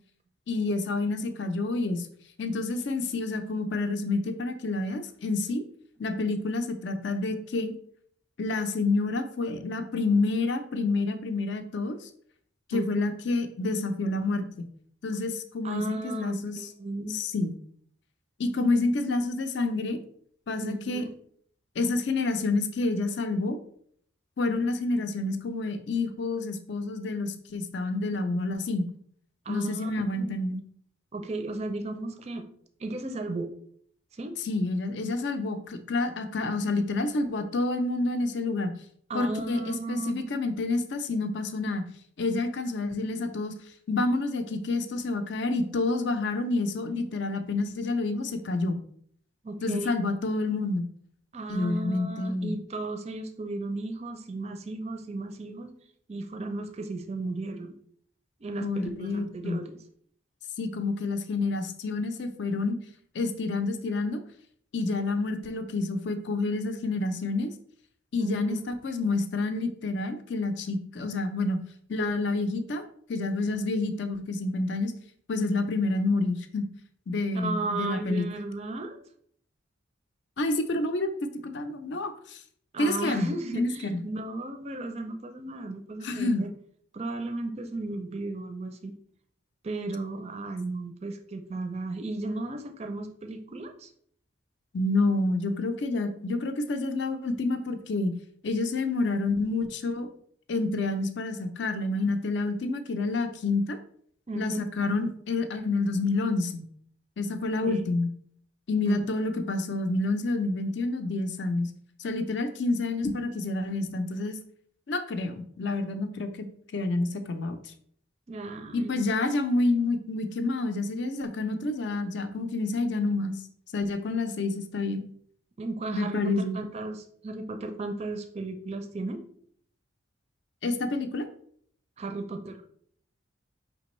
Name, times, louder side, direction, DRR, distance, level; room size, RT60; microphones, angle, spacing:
voice 1, 0.5-2.1 2.4-5.6 6.0-7.7 8.4-12.1 12.7-14.7 15.0-16.7 17.1-17.5 18.4-20.0 20.5-21.0 21.8-23.6 24.4-28.9 29.5-30.6 34.4-38.7 39.1-41.8 42.2-43.5 43.9-48.8 49.6-50.9 51.5-52.5 58.6-59.6 60.6-62.8 63.1-64.2 64.7-67.5 68.1-71.6 71.9-74.9 75.3-76.6 77.1-78.2 80.4-81.1 81.4-82.4 82.8-84.0 86.0-86.4 94.7-98.1 98.4-100.1 100.5-103.8 104.3-106.7 107.2-108.1 108.7-111.7 112.0-114.4 114.9-116.5 116.7-117.7 118.7-123.4 123.7-125.0 125.9-126.6 130.6-131.3, left 3 dB, 60° left, 8 dB, 0.5 m, -28 dB
voice 2, 12.7-13.1 15.6-17.2 20.6-21.1 29.5-29.9 30.2-30.3 31.1-32.5 32.8-33.5 34.1-34.4 39.1-40.3 49.4-49.9 51.3-55.7 56.1-57.8 58.4-59.8 68.2-68.6 73.5-73.6 77.3-79.0 82.7-86.5 86.9-88.9 89.6-93.9 104.3-104.6 107.7-108.0 108.8-109.0 118.3-119.0 125.6-129.2 132.0-132.6, right 2 dB, 30° right, 7 dB, 0.4 m, -35 dB
5.1 x 3.4 x 3.0 m, 0.62 s
head